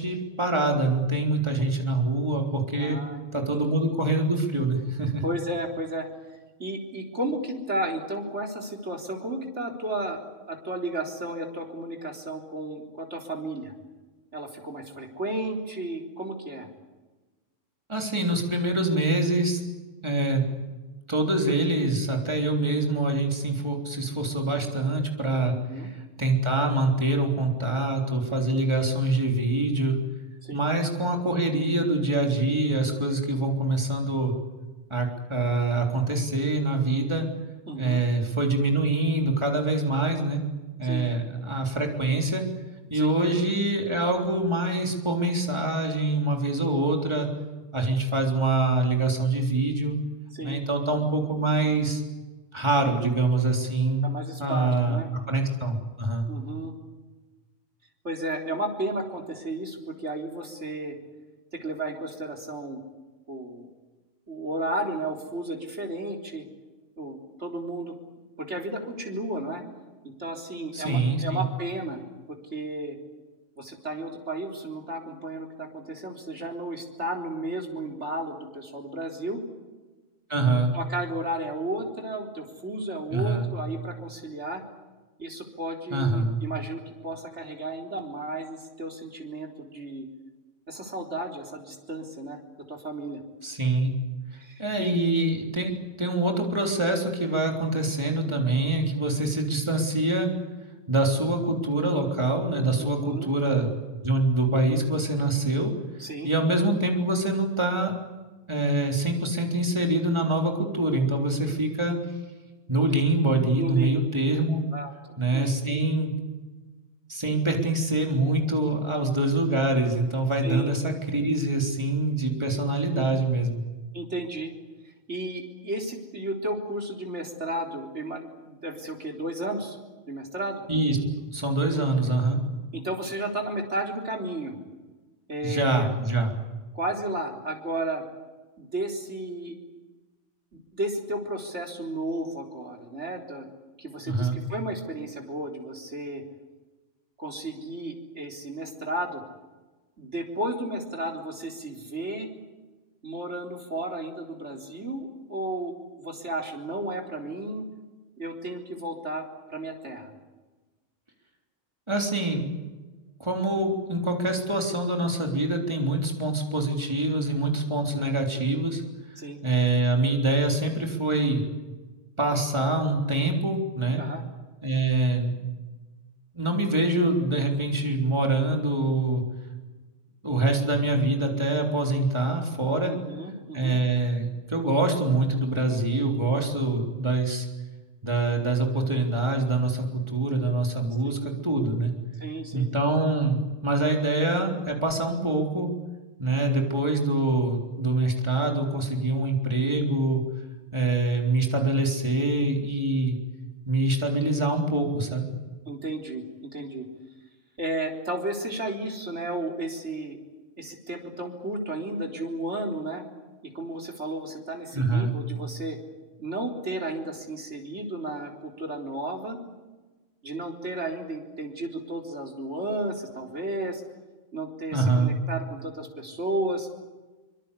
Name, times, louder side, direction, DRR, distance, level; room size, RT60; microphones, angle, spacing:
voice 1, 0.0-3.0 3.3-5.2 17.9-19.6 20.0-20.5 21.1-25.5 26.2-30.0 30.5-34.3 34.9-37.3 37.7-40.4 40.8-42.4 42.9-47.3 47.7-50.0 50.4-52.0 52.5-54.1 54.4-55.0 55.3-56.3 70.7-71.4 80.3-80.7 83.1-83.5 85.9-86.4 93.4-93.9 94.6-95.7 96.0-100.3 100.9-103.7 104.0-105.7 106.2-107.9 108.5-112.0 112.7-114.6 115.2-116.1 117.1-123.6 130.7-131.0 131.3-132.4 135.4-136.3 144.1-144.4 161.9-162.5 163.2-168.8 169.4-171.4 172.2-174.0 174.6-175.4 176.3-179.2 180.2-182.9 183.5-187.5 188.0-191.9 192.5-195.7 196.2-200.2 200.7-203.2 203.7-205.3 214.7-215.1 224.7-225.1, right 2 dB, 20° right, 2 dB, 3.7 m, -25 dB
voice 2, 2.8-3.7 5.2-6.1 6.6-10.2 10.5-13.7 14.3-16.7 25.5-25.9 30.4-30.6 37.7-38.0 40.8-41.1 42.9-43.2 50.3-50.6 54.0-55.1 56.3-56.7 58.0-61.0 61.5-62.8 63.3-63.7 64.3-66.5 67.0-67.9 68.4-69.6 70.0-73.0 73.6-79.4 80.7-84.6 85.2-90.1 90.7-92.4 92.7-93.2 94.4-94.9 102.8-103.3 106.0-106.3 113.6-113.9 114.7-114.9 115.3-115.8 120.4-120.7 123.9-124.5 125.1-129.8 130.1-130.6 132.7-134.6 135.3-135.9 136.7-138.0 138.6-139.6 140.5-143.5 143.8-146.2 147.2-149.2 150.0-152.3 153.0-157.7 158.2-160.1 167.9-168.2 169.2-169.4 174.0-174.2 182.8-183.8 191.0-191.3 192.2-192.7 205.7-206.9 207.6-210.2 210.6-213.0 213.4-215.8 216.2-219.4 220.2-223.8 224.3-226.7, right 1 dB, 65° right, 2 dB, 4.3 m, -33 dB
25.0 x 24.5 x 8.4 m, 1.2 s
omnidirectional pair, 1.3 m